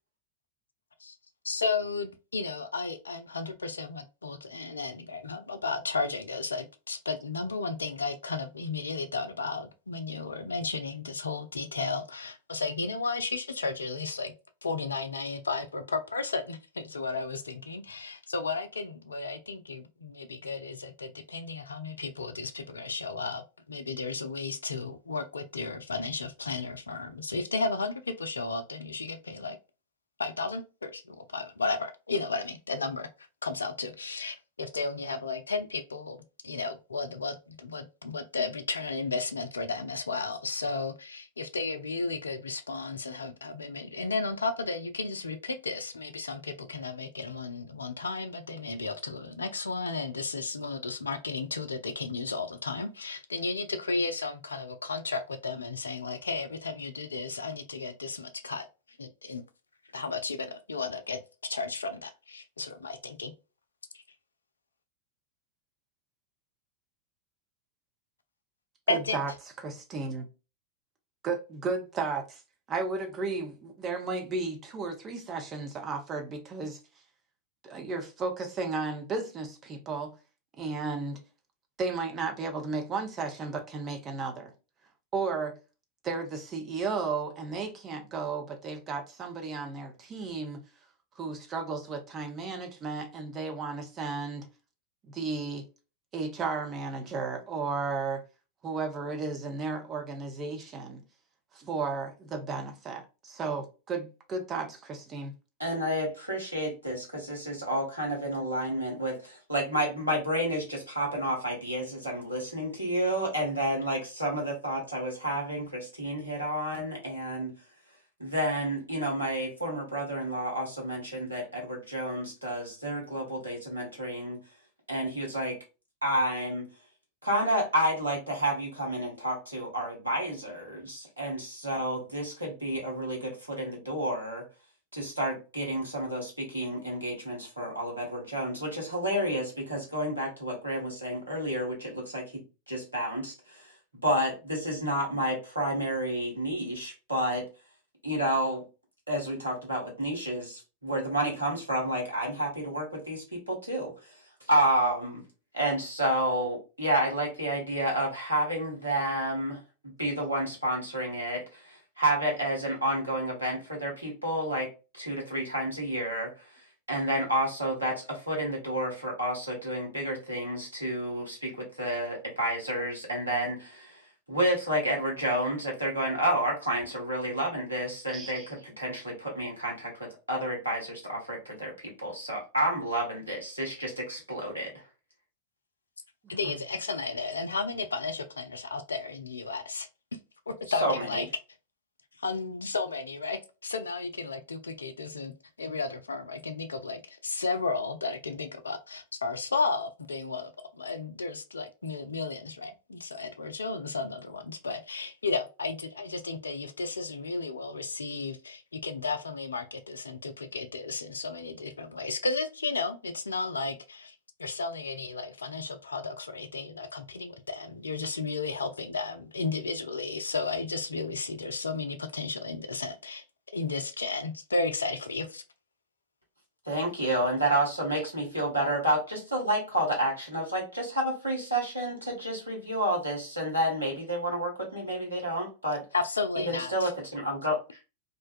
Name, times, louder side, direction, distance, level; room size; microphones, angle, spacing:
voice 1, 1.4-14.3 14.6-29.6 30.2-33.1 33.4-58.7 59.0-59.4 59.9-63.3 68.9-69.2 186.3-190.2 190.5-191.3 192.2-195.3 195.6-214.1 214.4-223.2 223.5-225.4 235.9-236.9, left 4 dB, 75° left, 0.3 m, -33 dB
voice 2, 68.9-69.3 69.6-70.3 71.2-72.4 72.7-76.8 77.6-80.2 80.6-81.2 81.8-84.5 85.1-85.6 86.0-90.6 91.2-94.5 95.1-95.7 96.1-98.2 98.6-101.0 101.5-105.3 178.1-178.4 186.2-186.4, right 4 dB, 25° right, 0.6 m, -34 dB
voice 3, 105.6-117.5 118.2-124.4 124.9-125.6 126.0-126.7 127.2-134.4 134.9-143.7 144.0-147.5 148.0-148.7 149.1-154.1 154.5-155.2 155.5-166.3 166.9-174.0 174.3-184.7 190.8-191.2 226.7-235.8 236.4-237.8, right 1 dB, 85° right, 1.0 m, -30 dB
2.5 x 2.2 x 2.3 m
figure-of-eight pair, 90°, 0 cm